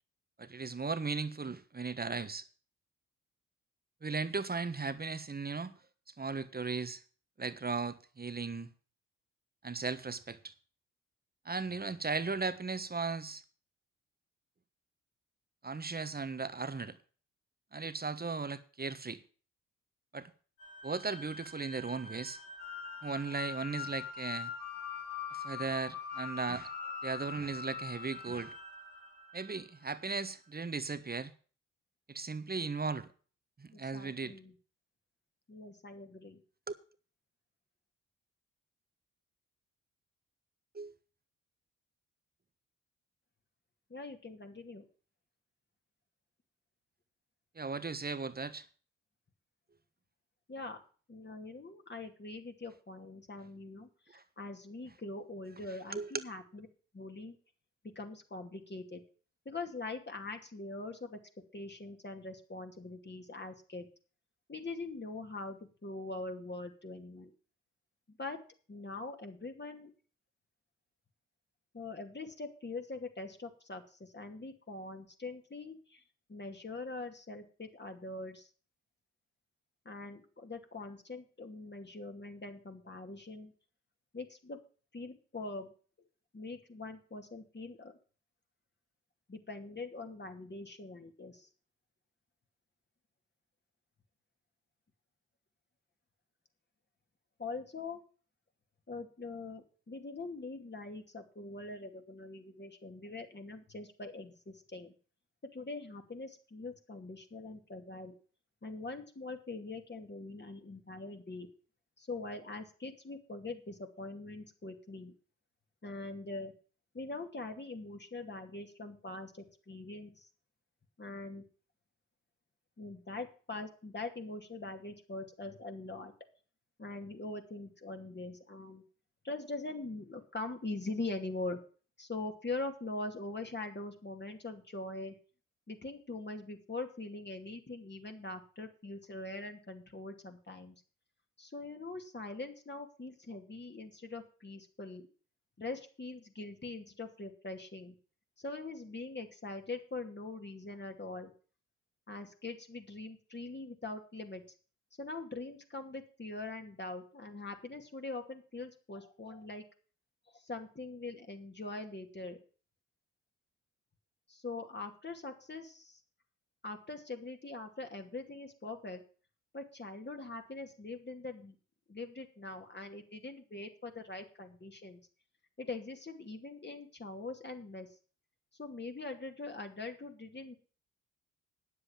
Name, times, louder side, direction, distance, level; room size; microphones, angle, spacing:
voice 1, 0.4-2.4 4.0-5.7 6.1-7.0 7.4-8.7 9.6-10.5 11.4-13.4 15.6-17.0 17.7-19.2 20.1-20.3 20.8-22.4 23.0-24.5 25.3-26.7 27.0-28.5 29.3-31.3 32.1-33.1 33.6-34.3 40.7-40.9 47.5-48.7 54.1-54.2 55.9-56.1, right 4 dB, 25° right, 1.3 m, -37 dB
sound 1, 20.6-29.8, left 6 dB, 75° left, 3.4 m, -43 dB
voice 2, 33.7-34.5 35.5-36.4 43.9-44.8 50.5-50.8 51.1-56.7 56.9-57.4 57.8-59.0 59.4-61.2 61.5-63.9 64.5-67.3 68.1-68.4 68.7-69.9 71.7-76.0 76.3-78.5 79.8-83.5 84.1-84.6 84.9-85.7 86.3-87.9 89.3-91.5 97.4-98.0 98.9-104.9 105.5-108.2 108.6-111.5 112.0-115.1 115.8-116.5 116.9-120.3 121.0-121.4 122.8-126.1 126.8-128.8 129.2-131.6 132.0-135.1 135.7-140.7 141.4-145.1 145.6-147.9 148.4-151.3 152.1-154.4 155.0-159.6 160.3-162.4 164.3-166.0 166.6-169.0 169.5-171.6 171.9-175.0 175.6-177.9 178.6-180.6, left 2 dB, 30° left, 2.5 m, -43 dB
9.9 x 7.7 x 7.3 m
hypercardioid pair, 40°, 37 cm